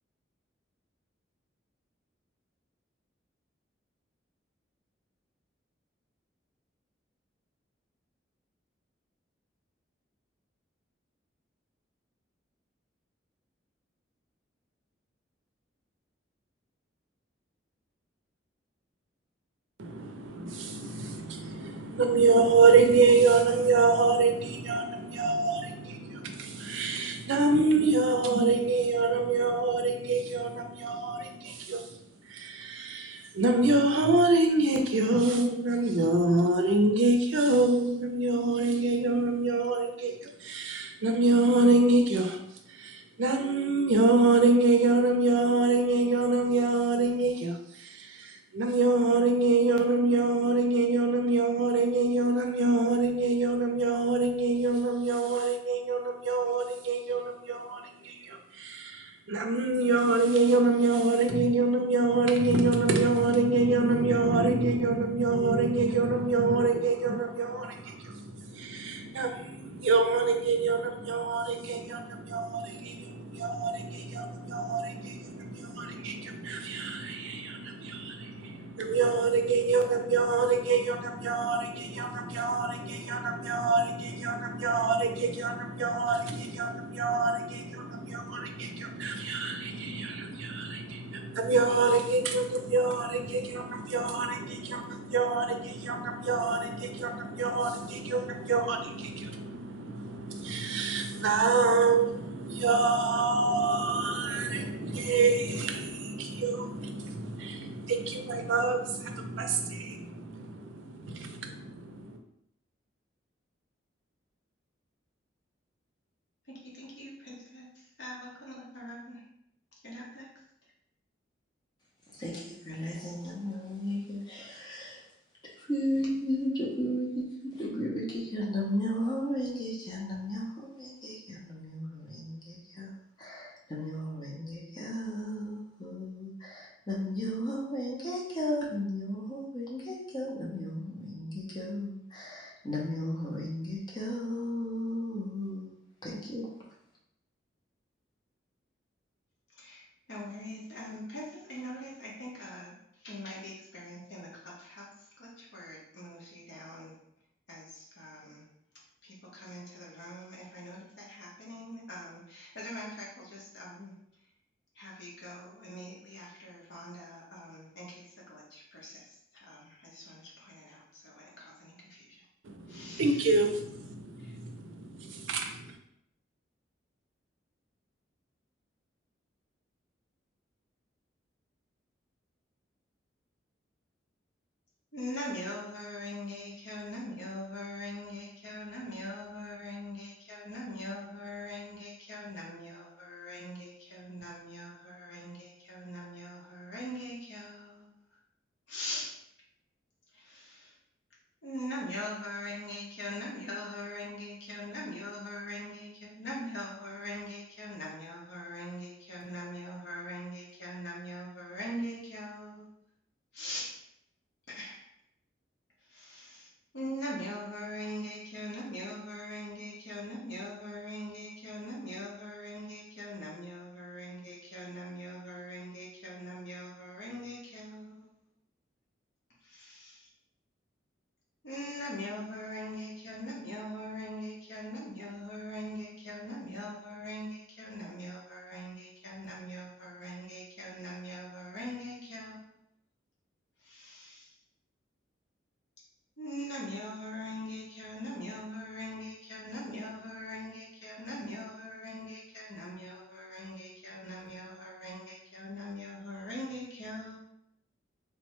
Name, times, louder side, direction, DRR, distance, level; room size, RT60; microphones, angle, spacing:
voice 1, 19.8-32.0 32.3-42.4 42.7-112.2 172.4-175.7, right 3 dB, 90° right, 5 dB, 0.4 m, -26 dB
voice 2, 116.5-119.2 119.8-120.3 149.6-156.9 157.5-158.5 159.0-163.9 164.7-172.2 172.7-173.3 174.2-174.4 184.9-197.9 198.7-199.1 200.1-200.7 201.4-212.7 213.3-213.7 214.5-214.8 215.9-228.1 229.4-230.1 231.4-242.5 243.6-244.3 246.2-257.2, left 1 dB, 70° left, -3 dB, 0.9 m, -42 dB
voice 3, 122.2-125.0 125.4-145.8 146.0-146.5, equal, 25° left, -3 dB, 0.6 m, -35 dB
3.3 x 2.1 x 3.0 m, 0.75 s
head